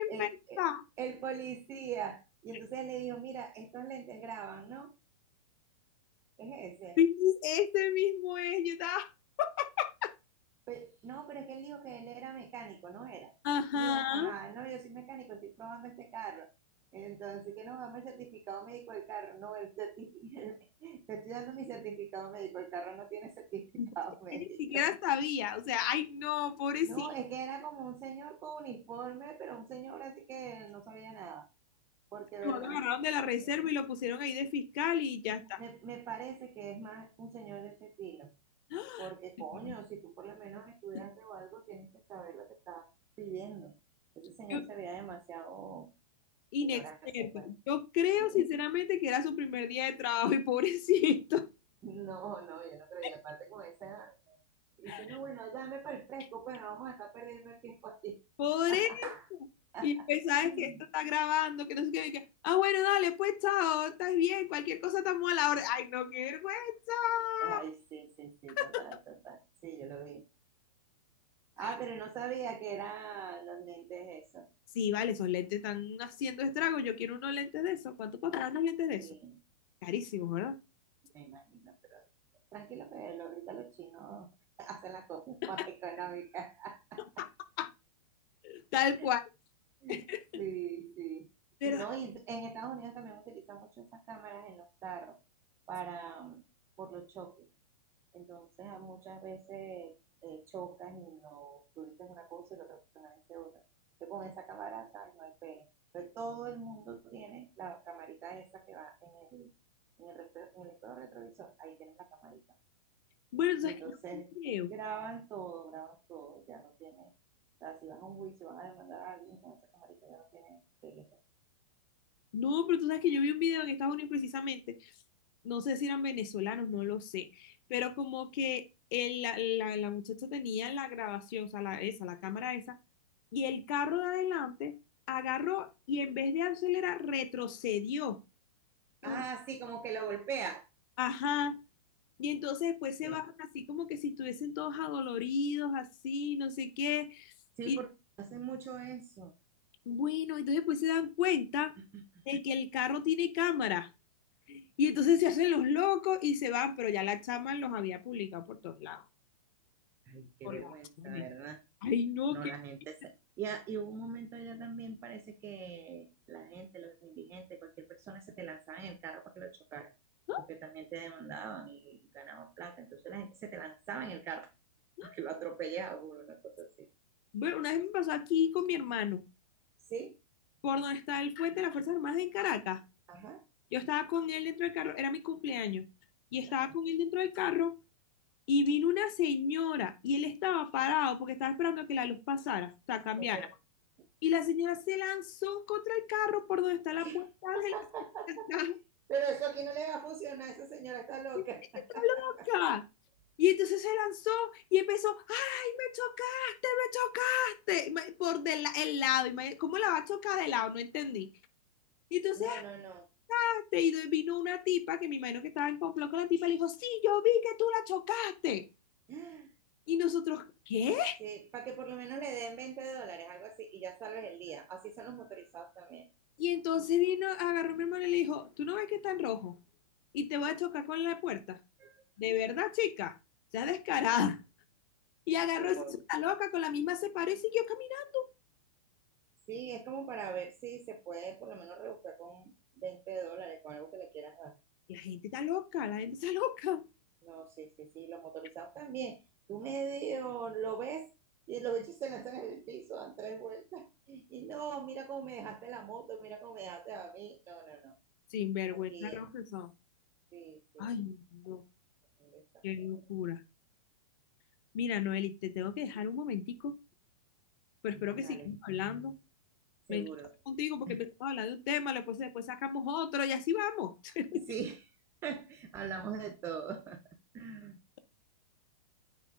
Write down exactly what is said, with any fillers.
el, eh, está. el policía. Y entonces él le dijo, mira, estos lentes graban, ¿no? Es ese. Sí, ese mismo es, yo estaba... Pues, no, pero es que él dijo que él era mecánico, ¿no era? Ajá. Ajá, no, yo soy mecánico, estoy probando este carro. Entonces, que no, dame el certificado médico del carro. No, el certificado, te estoy dando mi certificado médico, el carro no tiene certificado médico. Ni siquiera sabía, o sea, ay no, pobrecito. No, es que era como un señor con uniforme, pero un señor así que no sabía nada. Porque no, lo agarraron de la reserva y lo pusieron ahí de fiscal y ya está. Me, me parece que es más un señor de ese estilo. Porque, coño, si tú por lo menos estudiante o algo, tienes que saber lo que estás pidiendo. Ese señor se veía demasiado... inexperto. Yo creo sinceramente que era su primer día de trabajo y pobrecito. No, no, yo no creo. Y aparte con esa edad. Dice, no, bueno, dame para el fresco, pues vamos a estar perdiendo el tiempo aquí. Pobrecito. Y pues sabes que esto está grabando, que no sé qué, que, ah, bueno, dale, pues chao, estás bien, cualquier cosa estamos a la hora. Ay, no, qué vergüenza. Ay, sí, sí, sí, total, total. Sí, yo lo vi. Ah, pero no sabía que eran los lentes esos. Sí, vale, esos lentes están haciendo estragos. Yo quiero unos lentes de esos. ¿Cuánto costarán unos lentes de esos? Sí. Carísimos, ¿verdad? Me imagino, pero tranquilo que ahorita los chinos hacen las cosas más económicas. Tal cual. Sí, sí. Pero, no, y en Estados Unidos también utilizan mucho esas cámaras en los carros para, por los choques. Entonces, muchas veces eh, chocas y no, tú dices una cosa y la otra persona dice otra. Entonces, con esa cámara, ¿sabes? No hay pena. Pero todo el mundo tiene la camarita esa que va en el, en el, en el espejo retrovisor. Ahí tienes la camarita. Bueno, entonces, no graban todo, graban todo. Ya no tiene... O sea, si vas a un juicio, van a demandar a alguien con esa camarita, ya no tiene teléfono. No, pero tú sabes que yo vi un video en Estados Unidos precisamente, no sé si eran venezolanos, no lo sé, pero como que el, la, la, la muchacha tenía la grabación, o sea, la, esa, la cámara esa, y el carro de adelante agarró y en vez de acelerar, retrocedió. Ah, sí, como que lo golpea. Ajá. Y entonces después se bajan así como que si estuviesen todos adoloridos, así, no sé qué. Sí, y porque hacen mucho eso. Bueno, entonces pues se dan cuenta de que el carro tiene cámara. Y entonces se hacen los locos y se van, pero ya la chama los había publicado por todos lados. Ay, qué por vergüenza, la... ¿verdad? Ay, no, no que... la gente se... y, y hubo un momento allá también, parece que la gente, los indigentes, cualquier persona se te lanzaba en el carro para que lo chocara. Porque también te demandaban y ganaban plata. Entonces la gente se te lanzaba en el carro porque lo atropellaba, una cosa así. Bueno, una vez me pasó aquí con mi hermano. ¿Sí? Por donde está el fuerte de las Fuerzas Armadas en Caracas. Ajá. Yo estaba con él dentro del carro, era mi cumpleaños, y estaba con él dentro del carro y vino una señora y él estaba parado porque estaba esperando a que la luz pasara, o sea, cambiara. Y la señora se lanzó contra el carro por donde está la puerta de la... Pero eso aquí no le va a funcionar, esa señora está loca. Está loca. Y entonces se lanzó y empezó, ¡ay, me chocaste, me chocaste! Por del el lado. ¿Cómo la va a chocar de lado? No entendí. Y entonces, no, no, no. Y vino una tipa, que me imagino que estaba en complot con la tipa, le dijo, sí, yo vi que tú la chocaste. Y nosotros, ¿qué? Sí, para que por lo menos le den veinte dólares, algo así, y ya salves el día. Así son los motorizados también. Y entonces vino, agarró a mi hermano y le dijo, ¿tú no ves que está en rojo? Y te voy a chocar con la puerta. ¿De verdad, chica? Ya descarada. Y agarró esa loca, con la misma se paró y siguió caminando. Sí, es como para ver si se puede por lo menos rebuscar con veinte dólares, con algo que le quieras dar. La gente está loca, la gente está loca. No, sí, sí, sí, los motorizados también. Tú medio lo ves y los bichos se lanzan en el piso, dan tres vueltas. Y no, mira cómo me dejaste la moto, mira cómo me dejaste a mí. No, no, no. Sin vergüenza, no que son. Sí, sí. Ay, no. Qué locura. Mira, Noeli, te tengo que dejar un momentico, pero espero que sigamos hablando. Seguro. Vengo contigo porque empezamos a hablar de un tema, después, después sacamos otro y así vamos. Sí, hablamos de todo.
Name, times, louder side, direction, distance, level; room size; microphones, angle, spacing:
voice 1, 0.1-0.6 1.0-4.9 6.4-7.0 10.7-13.4 13.8-16.5 16.9-23.7 24.0-24.8 26.8-31.5 32.1-32.9 33.4-33.5 35.3-38.3 39.0-42.9 43.2-43.7 44.2-45.9 46.6-47.5 48.2-48.3 51.8-54.4 54.8-58.2 58.7-59.3 59.7-59.9 60.3-60.8 67.4-70.2 71.6-74.5 79.0-79.4 81.1-82.1 82.5-84.3 84.6-87.3 89.0-89.1 89.8-90.0 90.3-91.3 91.6-95.2 95.7-96.4 96.8-97.5 98.1-99.9 100.2-103.6 104.0-105.7 105.9-109.5 110.0-112.4 113.6-114.3 114.7-117.1 117.6-121.2 139.0-140.6 143.0-143.2 147.6-147.9 148.2-149.3 151.9-152.2 160.1-161.6 162.3-163.1 163.4-169.9 170.4-174.5 175.0-176.9 179.9-180.2 183.1-183.4 186.5-186.6 193.2-193.5 197.0-197.2 197.5-198.5 199.1-202.0 212.4-213.1 219.1-219.5 221.2-226.1 231.8-232.0 235.6-235.9 239.5-244.6 247.2-249.2 249.5-251.1 251.5-258.0 258.7-259.2 260.3-260.9 262.2-262.9 268.2-268.5 269.9-270.4 270.9-271.0 274.5-274.8 275.2-277.0 277.3-277.8, right 7 dB, 10° right, 0.5 m, -43 dB
voice 2, 7.0-9.1 9.4-10.1 13.4-14.3 23.8-23.9 24.3-27.1 32.4-35.6 38.7-39.1 39.6-39.7 40.9-41.0 44.5-44.6 46.5-46.8 47.1-51.5 54.9-55.2 58.4-59.1 59.8-67.6 68.6-68.8 71.6-71.7 74.7-79.1 79.8-80.6 85.4-85.7 87.2-87.3 87.6-87.7 88.4-89.2 89.9-90.4 91.6-91.8 113.3-113.8 114.1-114.7 122.3-124.8 125.4-128.6 128.9-132.8 133.3-134.7 135.1-138.2 139.0-139.2 141.0-141.6 142.2-147.3 147.7-147.8 149.9-151.7 152.3-153.9 154.5-159.0 160.4-161.2 161.8-162.4 170.3-170.5 175.0-175.1 177.3-179.2 180.6-182.8 183.7-185.9 186.3-187.7 188.5-193.5 194.2-197.7 198.3-198.7 201.3-201.4 201.9-202.8 203.4-211.3 212.1-212.6 213.3-218.6 219.9-221.2 226.4-229.5 230.1-231.6 232.2-233.1 233.5-234.4 235.3-238.3 244.9-246.8 258.3-259.7 260.8-261.6 262.6-263.4 264.7-266.8 267.8-269.1 269.9-270.1 270.5-274.4, left 9 dB, 30° left, 0.9 m, -32 dB
9.2 x 3.1 x 5.1 m
hypercardioid pair, 165°, 21 cm